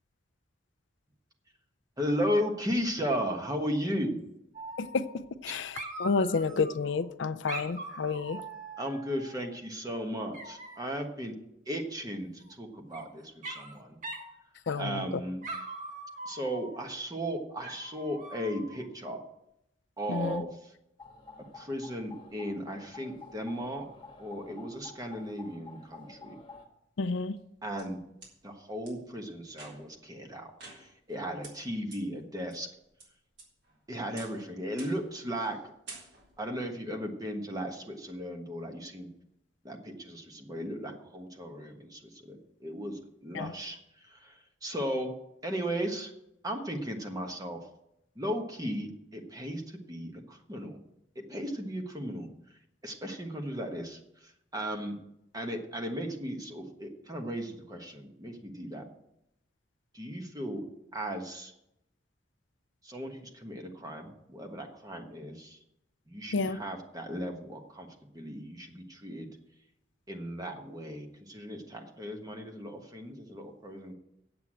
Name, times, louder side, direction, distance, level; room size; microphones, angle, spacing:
voice 1, 2.0-4.3 5.5-5.6 8.8-11.3 11.7-14.0 14.8-15.4 16.2-19.2 20.0-20.7 21.5-23.9 24.2-26.4 27.6-28.0 28.4-32.7 33.9-35.6 36.4-39.1 39.6-45.1 45.4-46.1 46.4-47.7 48.1-50.8 51.1-52.3 52.8-55.0 55.3-58.8 59.9-60.6 60.9-61.5 62.8-65.6 66.1-67.9 68.1-69.3 70.1-73.9, equal, 20° right, 1.3 m, -36 dB
Dog, 4.5-5.5 5.7-7.0 7.5-9.6 10.3-11.0 12.4-13.1 13.4-13.7 14.0-14.3 14.7-15.1 15.4-16.9 17.6-18.8, right 2 dB, 40° right, 1.5 m, -43 dB
voice 2, 5.4-5.7 6.0-8.4 14.7-15.0 20.1-20.4 27.0-27.4 43.4-43.5 66.3-66.6, left 4 dB, 75° left, 0.5 m, -30 dB
sound 1, 21.0-26.7, left 3 dB, 25° left, 1.5 m, -50 dB
sound 2, 27.4-28.3 28.8-28.9 29.5-30.0 30.6-31.1 31.4-31.5 31.9-32.0 32.5-33.0 33.4-33.8 34.2-34.4 34.8-35.1 35.4-35.6 35.9-36.4, right 3 dB, 75° right, 3.9 m, -49 dB
8.1 x 7.9 x 7.4 m
head